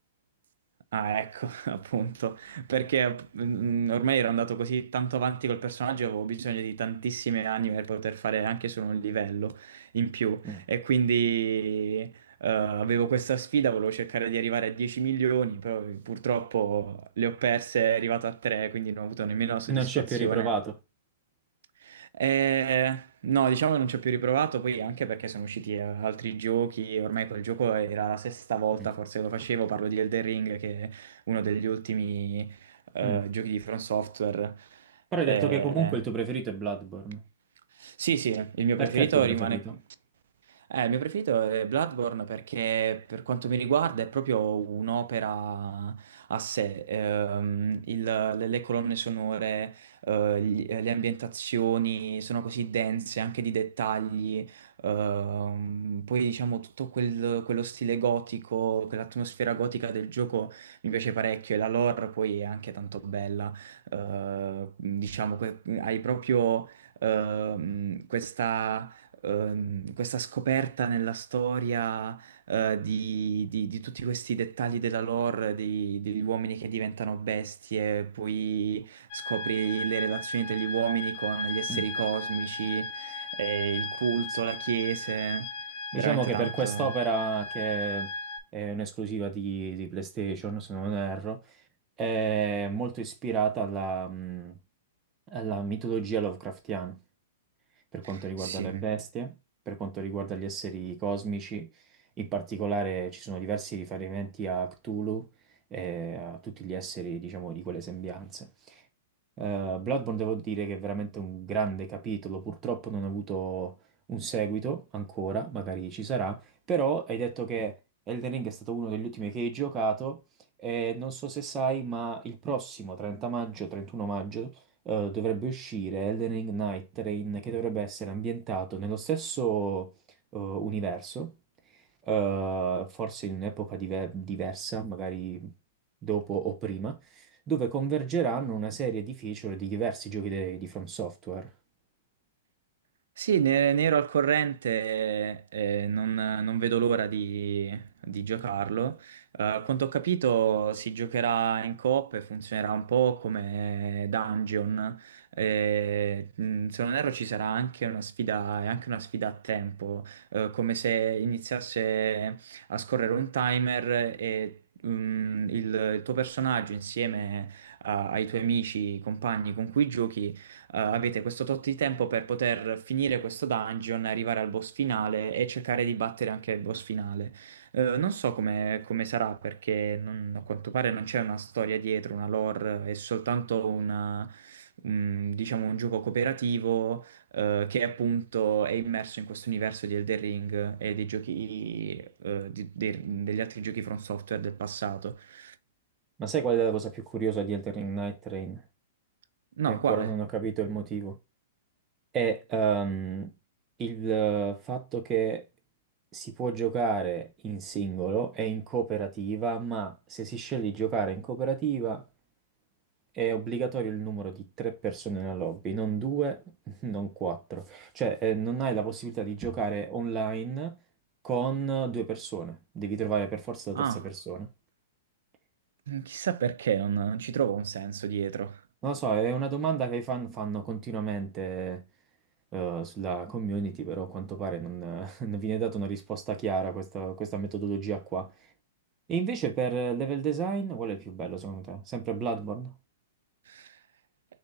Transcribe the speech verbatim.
Ah, ecco, appunto, perché mm, ormai ero andato così tanto avanti col personaggio, avevo bisogno di tantissime anime per poter fare anche solo un livello in più Mm. e quindi eh, avevo questa sfida, volevo cercare di arrivare a dieci milioni, però purtroppo le ho perse, è arrivato a tre, quindi non ho avuto nemmeno la Non ci hai più soddisfazione. riprovato. Eh, no, diciamo che non ci ho più riprovato, poi anche perché sono usciti eh, altri giochi, ormai quel gioco era la sesta volta Mm. forse che lo facevo, parlo di Elden Ring che è uno degli ultimi eh, Mm. giochi di From Software. Però hai detto che comunque il Eh, tuo preferito è Bloodborne. sì, sì, il mio Perché è il tuo preferito rimane... preferito? Eh, il mio preferito è Bloodborne perché per quanto mi riguarda è proprio un'opera a sé. Ehm, il- le, le colonne sonore, eh, gli- le ambientazioni sono così dense, anche di dettagli. Ehm, poi diciamo tutto quel- quello stile gotico, quell'atmosfera gotica del gioco mi piace parecchio e la lore poi è anche tanto bella. Eh, diciamo che hai proprio ehm, questa ehm, questa scoperta nella storia eh, di, di- di tutti questi dettagli della lore, di- degli uomini che diventano bestie, poi scopri le relazioni tra gli uomini con gli esseri Mm. cosmici, eh, il culto, la chiesa, Diciamo veramente che per tanto. quest'opera, che è un'esclusiva di, di PlayStation, se non erro, è molto ispirata alla, mh, alla mitologia Lovecraftiana, per quanto riguarda le Sì. bestie, per quanto riguarda gli esseri cosmici. In particolare ci sono diversi riferimenti a Cthulhu e a tutti gli esseri, diciamo, di quelle sembianze. Eh, Bloodborne devo dire che è veramente un grande capitolo, purtroppo non ha avuto un seguito ancora, magari ci sarà, però hai detto che Elden Ring è stato uno degli ultimi che hai giocato e non so se sai, ma il prossimo trenta maggio, trentuno maggio, eh, dovrebbe uscire Elden Ring Night Train che dovrebbe essere ambientato nello stesso eh, universo, eh, forse in un'epoca dive- diversa, magari dopo o prima, dove convergeranno una serie di feature di diversi giochi de- di From Software. Sì, ne, ne ero al corrente e non, non vedo l'ora di, di giocarlo. Eh, a quanto ho capito, si giocherà in coop e funzionerà un po' come Dungeon. E, mh, se non erro, ci sarà anche una sfida, e anche una sfida a tempo, eh, come se iniziasse a scorrere un timer e mh, il, il tuo personaggio insieme a- ai tuoi amici, compagni con cui giochi eh, avete questo tot di tempo per poter finire questo dungeon, arrivare al boss finale e cercare di battere anche il boss finale. Eh, non so come, come sarà perché non- a quanto pare non c'è una storia dietro, una lore, è soltanto una, un, diciamo, un gioco cooperativo eh, che appunto è immerso in questo universo di Elden Ring e dei giochi, eh, di- dei- degli altri giochi From Software del passato. Ma sai qual è la cosa più curiosa di Elden Ring Night Train? Che No, ancora non quale? ho capito il motivo. È ehm, il eh, fatto che si può giocare in singolo e in cooperativa, ma se si sceglie di giocare in cooperativa è obbligatorio il numero di tre persone nella lobby, non due, non quattro. Cioè, eh, non hai la possibilità di giocare online con due persone, devi trovare per forza la terza Ah, persona. chissà perché, non, non ci trovo un senso dietro. Non lo so, è una domanda che i fan fanno continuamente eh, sulla community, però a quanto pare non, non viene data una risposta chiara a questa, questa metodologia qua. E invece per level design, qual è il più bello secondo te? Sempre Bloodborne?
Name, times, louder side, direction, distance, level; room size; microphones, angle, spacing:
voice 1, 0.9-20.5 21.8-34.8 35.3-36.0 37.8-39.6 40.7-85.5 85.9-86.9 98.0-98.8 143.2-195.5 199.6-200.1 223.7-224.1 225.9-228.6 243.5-243.8, right 8 dB, 75° right, 0.4 m, -29 dB
voice 2, 19.7-20.7 28.8-28.9 33.0-33.2 35.1-37.2 38.8-39.7 81.7-81.9 85.9-88.1 88.5-91.4 92.0-94.6 95.3-97.0 97.9-99.4 99.7-101.7 102.2-105.3 105.7-108.8 109.4-113.7 114.1-116.4 116.7-117.8 118.1-120.2 120.6-124.5 124.9-129.9 130.3-131.3 132.1-135.5 136.0-141.5 196.2-198.6 199.7-201.2 202.1-203.3 203.8-205.4 206.1-212.0 213.1-220.8 221.2-224.5 228.8-231.8 232.5-238.3 239.1-242.7, right 6 dB, 25° right, 0.7 m, -31 dB
sound 1, 79.1-88.4, left 3 dB, 40° left, 0.9 m, -36 dB
6.8 x 2.7 x 2.6 m
hypercardioid pair, 145°, 0 cm